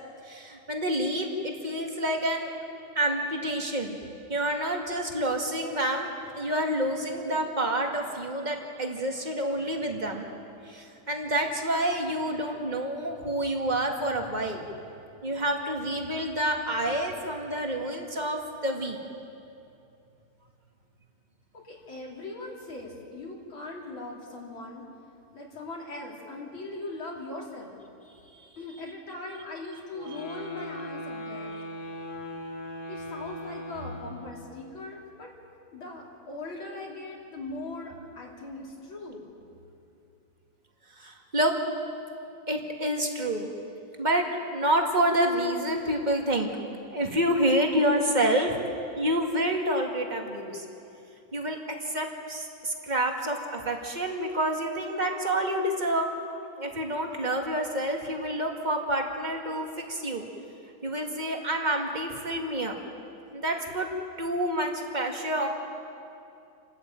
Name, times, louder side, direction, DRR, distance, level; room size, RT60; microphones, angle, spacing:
voice 1, 0.2-2.5 3.0-4.0 4.3-6.1 6.4-10.3 10.7-14.7 15.2-19.0 41.0-41.5 42.5-43.5 44.0-44.3 44.5-46.5 46.9-48.6 49.0-50.7 51.3-56.1 56.6-60.3 60.8-62.8 63.3-63.9 64.2-65.5, right 1 dB, 20° right, 2 dB, 2.0 m, -28 dB
voice 2, 21.5-24.9 25.3-27.7 28.6-31.5 32.9-35.3 35.7-39.3, left 2 dB, 70° left, -2 dB, 3.9 m, -40 dB
sound 1, 29.9-34.5, equal, 50° left, 4.0 m, -39 dB
29.0 x 12.5 x 9.0 m, 2.7 s
omnidirectional pair, 2.3 m